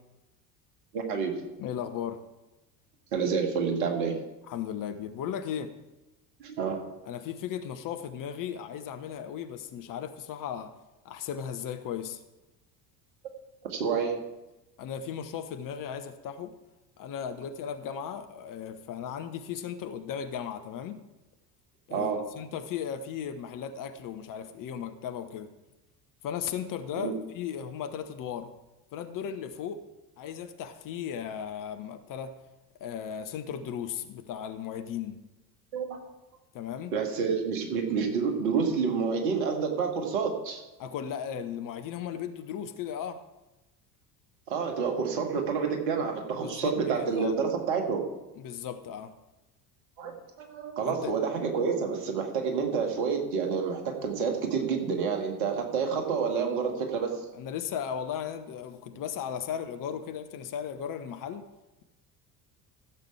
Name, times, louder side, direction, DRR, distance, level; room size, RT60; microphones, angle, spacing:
voice 1, 0.9-1.3 3.1-4.1 6.4-6.8 13.7-14.2 21.9-22.2 27.0-27.1 35.7-36.0 36.9-40.6 44.5-48.0 50.0-57.2, right 5 dB, 60° right, 4 dB, 2.2 m, -28 dB
voice 2, 1.6-2.2 4.5-5.7 7.1-10.7 11.0-12.2 14.8-16.5 17.0-21.0 21.9-25.5 26.2-28.5 28.9-29.8 30.2-32.4 32.8-35.2 36.5-36.9 40.8-43.2 46.3-47.3 48.4-49.1 50.9-51.1 57.3-61.4, left 8 dB, 40° left, 9 dB, 1.0 m, -36 dB
15.0 x 7.1 x 4.8 m, 1.0 s
figure-of-eight pair, 60°, 50 cm